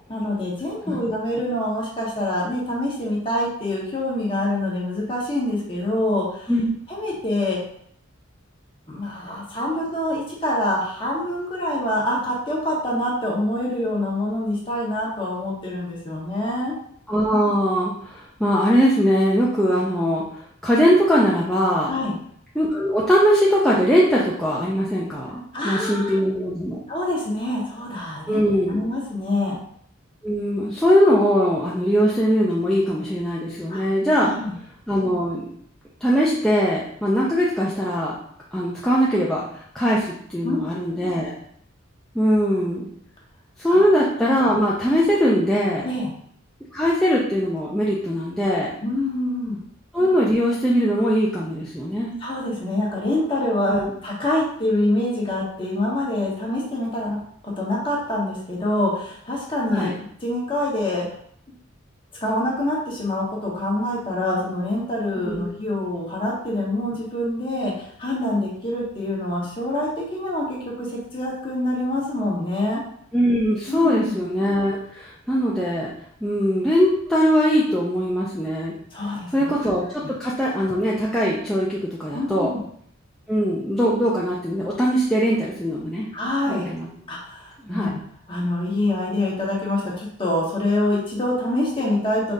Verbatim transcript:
なので、全部やめるのはもしかしたらね、試してみたいっていう興味があるので難しいんですけど、うん。せめて、まあ、さんぶんのいちから半分くらいは、あ、買ってよかったなって思えるようなものにしたいなとは思ってるんですよね。ああ、まあ、あれですね、よくあの、家電とかならば、はい。よくお試しとかでレンタルとかありませんか？まあ、新品のものでも。そうですね、そうだ、うレンタルありん。ますね。うーん、そういうのをあの利用してみるのもいいかもしれないですよね。じゃあ、はい。あの、試して、まあ、何ヶ月かしたら、あの、使わなければ返すっていううん。のもあるんで、うん。そういうのだったら、まあ、試せるんで、ええ。返せるっていうのもメリットなんで、うんうん。そういうのを利用してみるのもいいかもですよね。そうですね、なんかレンタルうん。は高いっていうイメージがあって、今まで試してみたことなかったんですけど、確かにはい。いち、にかいで使わなくなってしまうことを考えたら、そのレンタルのうん。費用を払ってでも自分で判断できるっていうのは、将来的には結局節約になりますもんね。うん、うそうですよん。ね。なので、うん、レンタルはいいと思いますね。そうですそれこそちょっとね。かたあのね、高い調理器具とかだうん。と、うん、どうどうかなっていうので、お試しでレンタルするのもね、はい。いいかな。あ、うん、はい。あの、いいアイデアいただきました。ちょっとそれを一度試してみたいと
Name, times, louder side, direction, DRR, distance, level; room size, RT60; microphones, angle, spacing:
voice 1, 0.1-6.5 6.9-7.6 8.9-16.7 21.9-22.1 25.5-26.2 26.9-28.4 28.7-29.6 33.7-33.8 34.2-34.5 40.4-41.1 43.7-43.8 45.8-46.1 48.8-49.6 52.2-57.2 57.4-59.9 60.2-61.0 62.2-72.8 73.7-74.2 78.9-79.5 82.1-82.6 86.1-86.7 87.1-88.0 88.3-92.3, left 1 dB, 25° left, -4 dB, 1.3 m, -25 dB
voice 2, 17.1-20.2 20.6-21.9 22.5-26.8 28.3-28.9 30.2-34.3 34.9-35.4 36.0-38.1 38.5-41.3 42.1-42.9 43.6-45.9 46.7-48.7 49.9-52.2 53.7-53.9 59.7-59.9 65.3-65.5 73.1-75.9 76.2-78.7 79.3-82.5 83.3-86.1 86.5-86.9 87.6-87.9, equal, 5° left, -7 dB, 0.5 m, -21 dB
5.6 x 3.6 x 2.6 m, 0.65 s
head